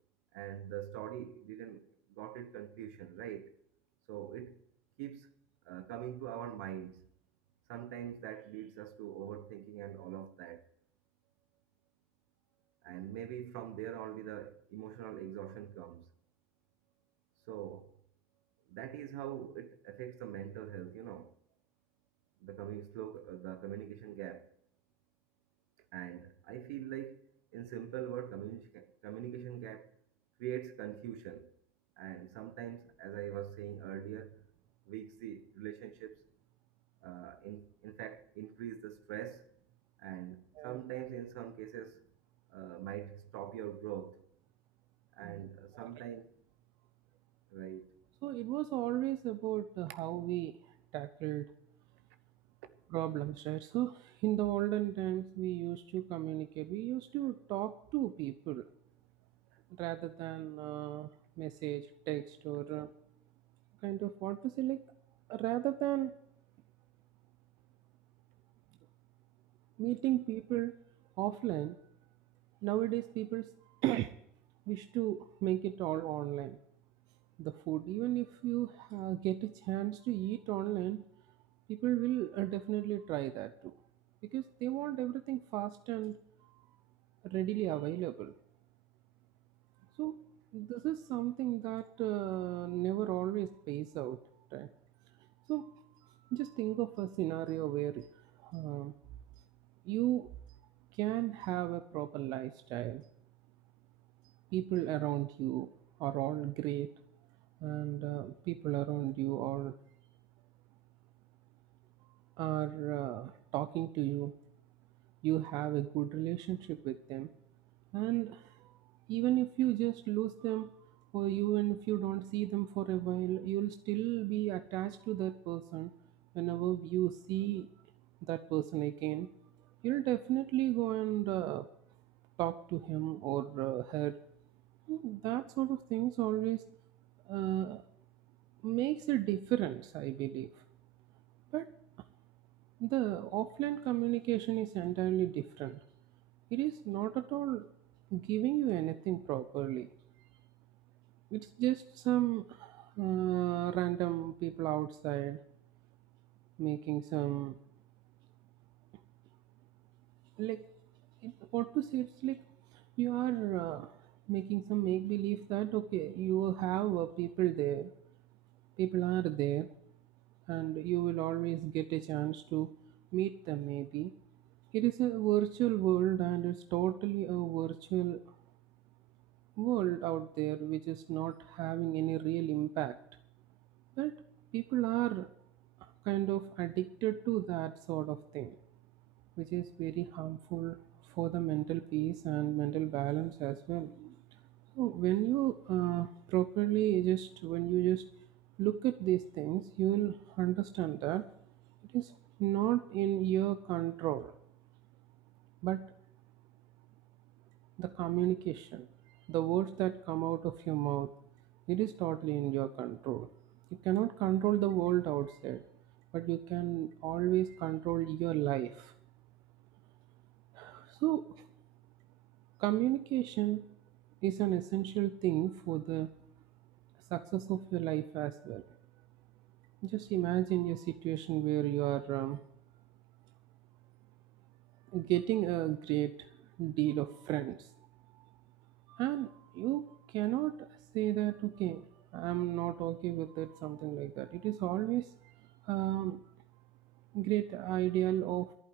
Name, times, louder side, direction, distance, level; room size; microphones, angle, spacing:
voice 1, 0.3-3.5 4.1-4.6 5.0-5.3 5.6-7.0 7.7-10.7 12.8-16.1 17.5-17.9 18.7-21.3 22.4-24.5 25.9-27.2 27.5-29.9 30.4-31.5 32.0-34.4 34.9-36.1 37.0-39.4 40.0-42.0 42.5-44.2 45.1-46.3 47.5-47.9, right 12 dB, 85° right, 1.0 m, -43 dB
voice 2, 48.2-50.5 50.9-51.5 52.9-58.6 59.8-61.1 61.4-62.9 63.8-64.8 65.3-66.1 69.8-70.7 71.2-71.8 72.6-73.5 73.8-74.1 74.7-76.6 77.4-81.0 81.7-83.7 84.3-86.2 86.4-86.6 87.2-88.3 90.0-90.1 90.5-94.2 94.5-94.7 95.5-98.1 98.4-98.9 99.9-100.3 100.9-103.0 104.5-105.7 106.0-106.9 107.6-109.7 112.4-114.3 115.2-117.3 117.9-118.7 119.1-120.7 121.1-125.9 126.3-127.7 128.3-129.3 129.8-131.7 132.4-134.2 134.9-136.6 137.3-137.8 138.6-140.5 141.5-141.7 142.8-145.8 146.5-147.7 148.1-149.9 151.3-155.4 156.6-157.6 160.4-160.6 161.2-162.4 162.7-164.0 164.3-167.9 168.8-169.7 170.5-172.7 173.1-174.1 174.7-178.2 179.6-183.0 184.0-184.1 184.5-185.3 185.8-188.6 189.4-190.8 191.0-194.1 194.7-198.0 198.6-201.3 201.9-202.1 202.4-204.3 205.6-205.9 207.8-208.9 209.3-211.1 211.7-213.3 213.7-215.6 216.1-218.9 220.5-221.4 222.6-223.6 224.2-226.1 227.1-228.6 229.8-232.4 234.9-236.3 236.6-237.7 238.9-240.7 240.9-241.9 242.1-245.3 245.6-246.2 247.1-248.5, right 15 dB, 65° right, 0.6 m, -33 dB
11.0 x 8.6 x 9.6 m
supercardioid pair, 90°, 7 cm